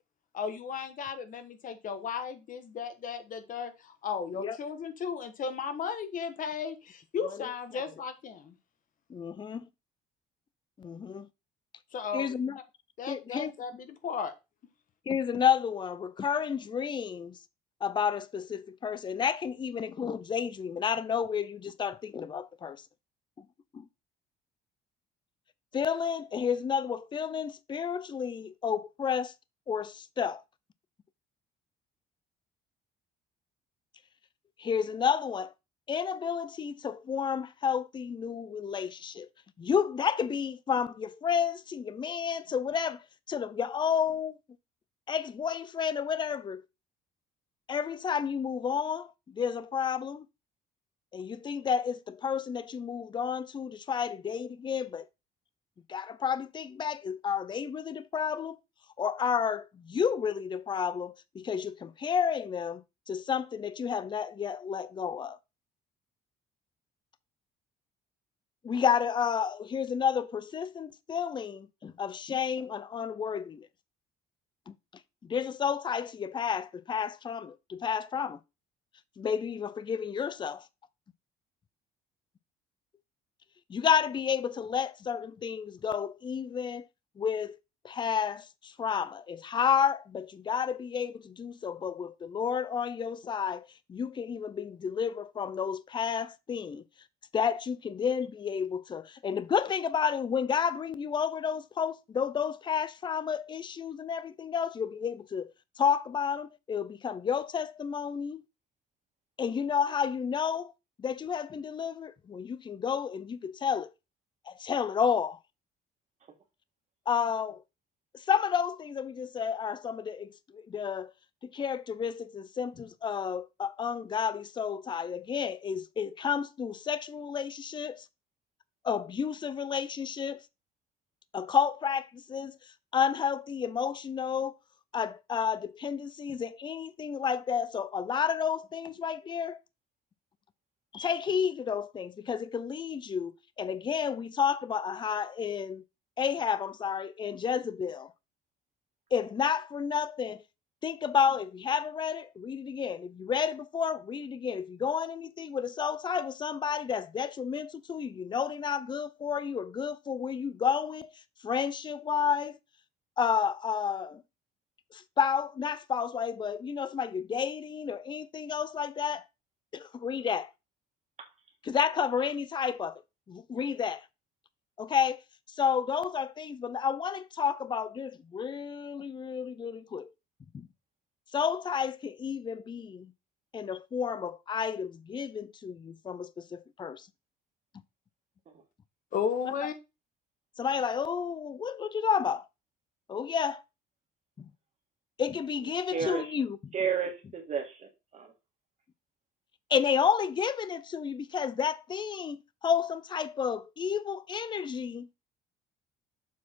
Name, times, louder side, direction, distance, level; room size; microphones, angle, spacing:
voice 1, 0.3-8.5 11.9-12.4 13.0-14.3 189.1-189.7, left 6 dB, 50° left, 1.3 m, -35 dB
voice 2, 9.1-9.7 10.8-11.3 12.1-12.6 13.1-13.5 15.1-17.4 17.8-22.8 23.4-23.5 23.7-23.8 25.7-29.3 29.7-30.4 34.6-35.5 35.9-39.3 39.6-44.3 45.1-46.6 47.7-50.3 51.1-55.1 55.9-58.6 59.0-65.4 68.6-73.7 74.7-74.8 75.2-78.4 79.2-80.7 83.7-86.9 87.2-87.6 87.8-96.8 97.3-108.4 109.4-110.7 111.0-113.9 114.5-115.4 117.1-117.6 118.3-121.1 121.4-128.1 128.8-130.4 131.3-132.6 132.9-134.6 134.9-139.6 140.9-145.8 146.2-148.1 149.1-150.4 150.8-161.1 161.4-162.6 163.2-164.2 164.9-169.2 169.7-170.5 171.6-173.0 173.3-174.1 174.8-175.2 175.6-180.1 180.5-180.7 181.3-183.1 183.5-187.1 190.6-192.4 193.1-193.6 194.4-194.5 195.2-196.7 199.7-205.1, left 7 dB, 30° left, 0.5 m, -31 dB
voice 3, 195.9-196.2 196.7-198.3, right 7 dB, 45° right, 1.9 m, -32 dB
7.2 x 4.2 x 4.5 m
cardioid pair, 110°, 17 cm